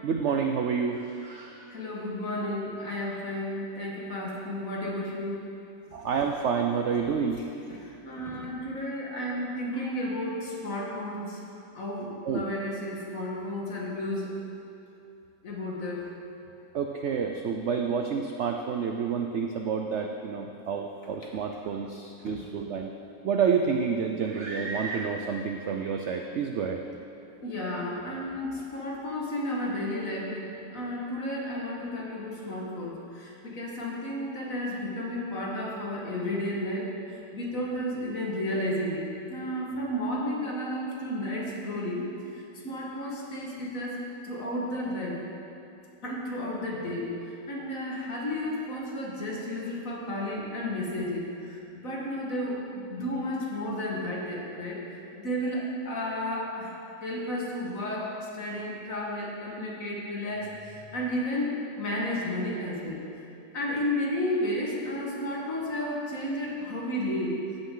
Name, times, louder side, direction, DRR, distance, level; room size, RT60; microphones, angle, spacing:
voice 1, 0.0-1.7 5.9-7.4 12.2-12.5 16.7-22.9 23.2-26.8, right 6 dB, 75° right, 3 dB, 0.6 m, -29 dB
voice 2, 1.7-5.5 5.9-6.1 7.7-11.4 11.7-14.3 15.4-16.1 22.3-22.4 27.4-36.9 37.3-39.0 39.3-42.1 42.3-45.2 46.0-47.1 47.5-54.8 55.2-63.0 63.5-67.4, left 1 dB, 50° left, -3 dB, 2.0 m, -32 dB
15.0 x 8.9 x 3.8 m, 2.7 s
omnidirectional pair, 1.9 m